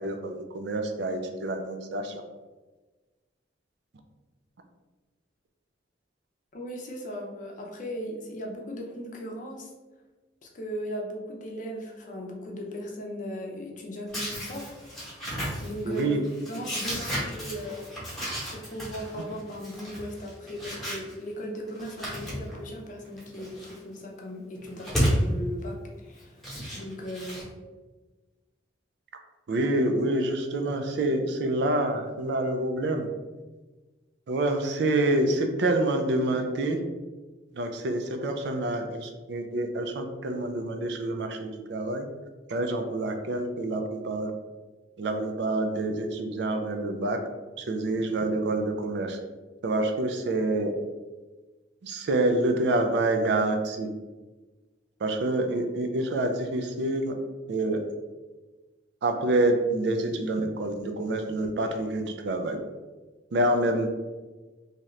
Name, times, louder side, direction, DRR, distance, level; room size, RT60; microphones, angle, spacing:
voice 1, 0.0-2.2 15.8-16.2 19.1-19.2 29.5-33.1 34.3-36.8 37.5-42.1 42.5-44.3 45.0-47.2 47.6-49.2 49.6-50.7 51.8-53.9 55.0-57.1 57.5-57.8 59.0-62.6 63.3-63.9, right 2 dB, 60° right, 5 dB, 0.4 m, -27 dB
voice 2, 6.5-9.7 10.4-14.7 15.6-16.1 16.4-17.8 18.5-26.4 26.7-27.5, equal, 40° left, 0 dB, 0.5 m, -37 dB
sound 1, 14.1-21.1 21.7-22.7 23.1-23.8 24.6-25.2 26.2-27.4, equal, ahead, 0.9 m, -33 dB
2.7 x 2.4 x 3.1 m, 1.2 s
head